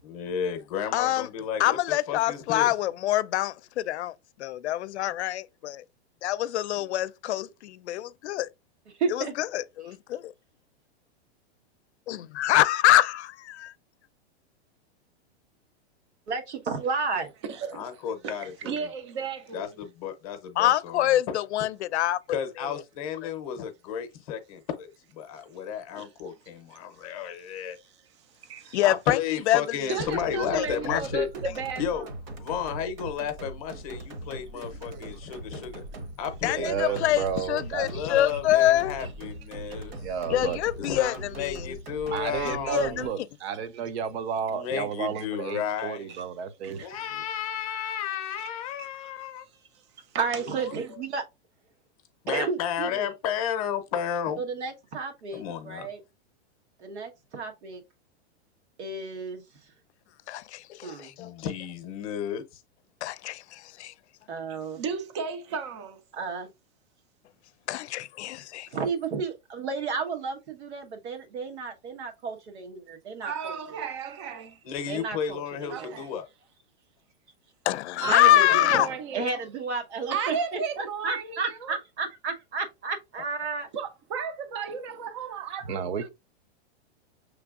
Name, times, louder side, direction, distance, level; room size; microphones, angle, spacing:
voice 1, 0.0-2.7 6.8-6.9 17.7-18.9 19.5-21.4 22.3-27.8 28.8-31.3 31.8-32.1 32.4-35.8 36.2-37.2 37.8-40.1 40.8-43.1 44.5-46.1 46.8-49.5 50.7-51.0 52.2-54.4 55.3-55.9 61.2-62.6 74.6-76.3, left 8 dB, 35° left, 0.7 m, -33 dB
voice 2, 0.9-1.3 1.6-5.8 6.2-8.5 9.1-10.3 12.1-13.7 20.6-22.7 28.7-29.2 29.5-29.6 29.9-30.0 30.5-31.0 36.4-39.0 40.3-41.7 42.4-43.3 60.3-61.3 63.0-63.9 67.7-68.7 77.7-78.9, left 13 dB, 85° left, 0.5 m, -25 dB
voice 3, 9.0-9.3 16.3-17.3 50.2-51.2 52.3-53.1 54.4-56.0 56.8-57.8 58.8-59.4 60.8-61.1 64.3-64.8 66.1-66.5 68.7-73.6 74.9-75.9 78.0-78.8 79.1-83.7, right 4 dB, 90° right, 1.4 m, -32 dB
voice 4, 17.5-17.8 18.2-18.3 18.6-19.8 26.0-26.1 28.5-28.8 29.9-31.8 34.5-34.6 34.9-35.1 45.2-45.3 46.6-46.9 50.7-50.9 64.8-66.0 73.2-74.6 75.7-76.1 78.0-79.4 80.1-81.7 83.7-86.1, right 6 dB, 25° right, 0.4 m, -34 dB
sound 1, 30.0-43.1, right 1 dB, 45° right, 0.9 m, -40 dB
voice 5, 36.6-38.0 40.0-40.6 42.1-46.9 85.6-86.1, right 7 dB, 75° right, 0.7 m, -32 dB
6.0 x 3.2 x 2.4 m
supercardioid pair, 175°, 33 cm